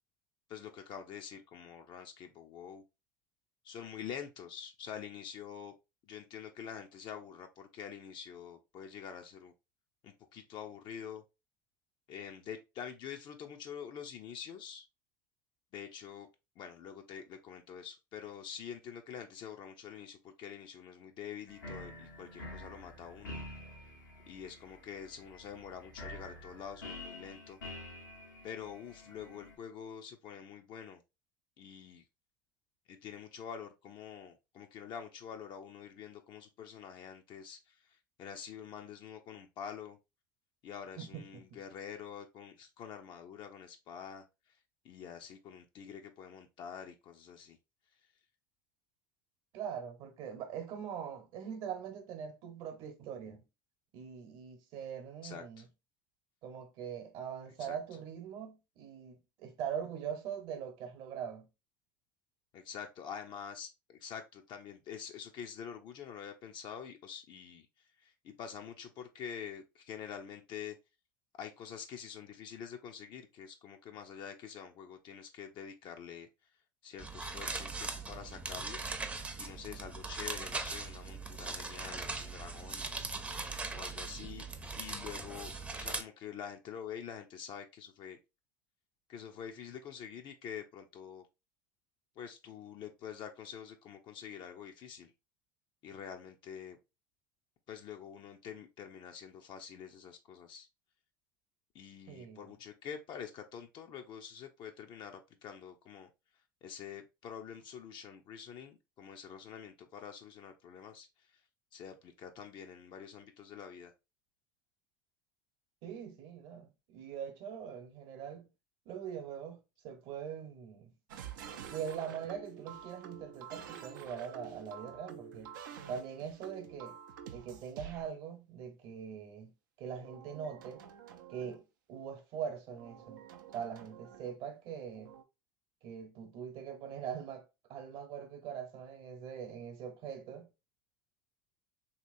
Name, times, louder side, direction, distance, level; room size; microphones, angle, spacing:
voice 1, 0.5-2.8 3.6-5.7 6.1-9.5 10.0-11.2 12.1-14.9 15.7-16.3 16.6-23.4 24.3-27.6 28.4-31.0 31.6-32.0 32.9-40.0 40.6-44.3 44.8-47.6 55.2-55.6 57.6-57.8 62.5-70.8 71.4-76.3 76.8-78.8 79.4-82.9 83.7-84.5 84.8-85.5 85.8-88.2 89.1-91.3 92.2-95.1 95.8-96.8 97.7-100.7 101.7-106.1 106.6-111.1 111.3-111.4 111.7-113.9, left 8 dB, 50° left, 0.5 m, -46 dB
sound 1, 21.5-29.6, left 1 dB, 90° left, 0.9 m, -48 dB
voice 2, 41.0-41.4 49.5-53.4 53.9-55.6 56.4-61.5 102.1-102.5 115.8-118.5 118.9-120.9 121.7-125.5 125.9-127.0 127.3-129.5 129.8-130.8 131.3-131.6 131.9-133.2 133.5-135.2 135.8-137.4 137.7-140.5, right 8 dB, 60° right, 0.9 m, -42 dB
sound 2, 77.0-86.0, right 3 dB, 15° right, 0.5 m, -40 dB
sound 3, 121.1-128.1 129.9-131.6 132.7-134.3 134.9-135.2, right 8 dB, 85° right, 0.4 m, -49 dB
3.0 x 2.8 x 2.5 m
hypercardioid pair, 85°, 10 cm